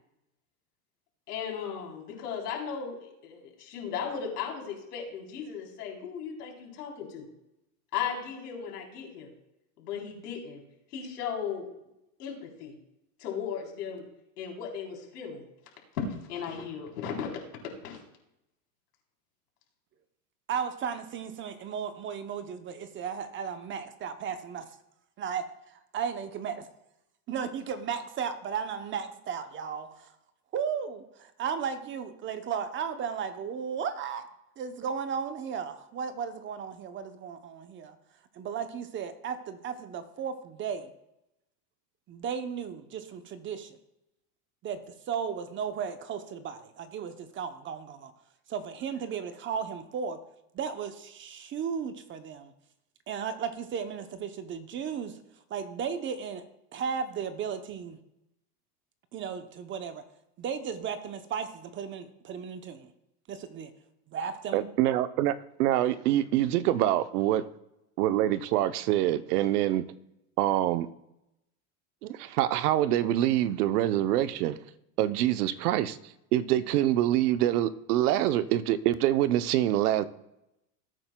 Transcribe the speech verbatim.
And um, because I know, shoot, I would have, I was expecting Jesus to say, "Who you think you talking to? I get here when I get here," but he didn't. He showed empathy towards them and what they was feeling. And I yield. I was trying to sing some more more emojis, but it said I, I maxed out passing my. And I I ain't know you can max. No, you can max out, but I done maxed out, y'all. Whoo! I'm like you, Lady Clark. I've been like, what is going on here? What what is going on here? What is going on here? And but like you said, after after the fourth day, they knew just from tradition that the soul was nowhere close to the body. Like it was just gone, gone, gone, gone. So for him to be able to call him forth, that was huge for them. And like, like you said, Minister Fisher, the Jews, like they didn't have the ability, you know, to whatever. They just wrapped them in spices and put them in, put them in a tomb. That's what they did. Wrapped them. Now, now, now you, you think about what what Lady Clark said, and then um, how, how would they believe the resurrection of Jesus Christ if they couldn't believe that Lazarus, if they if they wouldn't have seen Lazarus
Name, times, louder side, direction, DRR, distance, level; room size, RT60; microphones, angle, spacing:
voice 1, 1.3-7.3 7.9-9.3 9.8-10.6 10.9-11.7 12.2-12.8 13.2-14.0 14.4-15.4 15.9-17.3 17.8-18.0, left 7 dB, 90° left, -1 dB, 3.7 m, -36 dB
voice 2, 20.5-24.7 25.2-26.6 27.3-30.1 30.5-34.2 34.6-38.0 38.3-40.9 42.1-43.8 44.6-48.1 48.5-50.2 50.5-52.5 53.1-55.2 55.5-56.4 56.7-58.0 59.1-60.0 60.4-62.9 63.3-63.7 64.1-64.7, right 7 dB, 25° right, 9 dB, 0.7 m, -35 dB
voice 3, 64.5-67.4 68.0-69.8 70.4-70.9 72.1-74.6 75.0-76.0 76.3-80.0, right 13 dB, 75° right, 13 dB, 0.8 m, -25 dB
18.0 x 9.1 x 2.2 m, 0.86 s
supercardioid pair, 135°, 46 cm